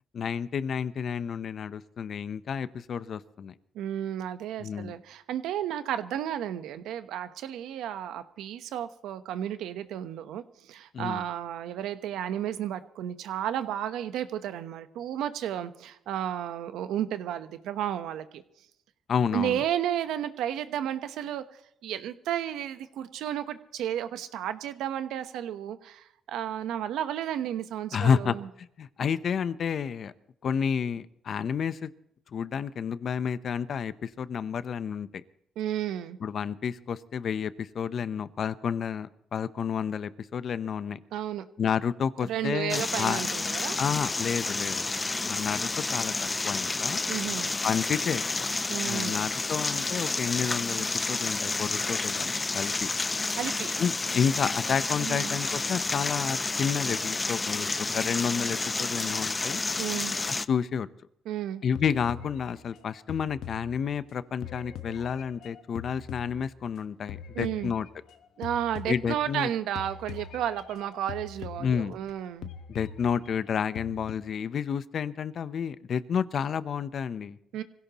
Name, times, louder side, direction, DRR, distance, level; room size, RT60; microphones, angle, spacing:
voice 1, 0.1-3.5 4.6-4.9 10.9-11.2 19.1-19.6 27.9-28.4 28.8-30.1 30.4-31.9 32.3-35.2 36.2-41.0 41.6-43.2 43.8-44.8 45.3-46.1 46.4-47.0 47.6-48.5 48.8-52.9 53.8-59.6 60.3-60.9 61.6-67.9 68.9-69.5 71.6-71.9 72.7-77.4, left 7 dB, 55° left, 14 dB, 0.8 m, -30 dB
voice 2, 3.7-18.4 19.3-28.5 35.6-36.2 41.1-41.4 42.2-43.8 47.1-47.6 48.7-49.3 53.4-53.8 55.0-55.4 59.8-60.1 61.2-61.6 67.3-67.7 68.4-72.5 77.5-77.6, right 10 dB, 85° right, 11 dB, 1.1 m, -33 dB
sound 1, 42.7-60.5, left 3 dB, 25° left, 0.5 m, -30 dB
sound 2, 61.7-64.1 64.4-66.8 67.1-68.2 68.4-69.4 69.7-72.1 72.4-74.1, left 8 dB, 80° left, 1.2 m, -43 dB
24.5 x 16.5 x 3.1 m, 0.77 s
cardioid pair, 90°, 0 cm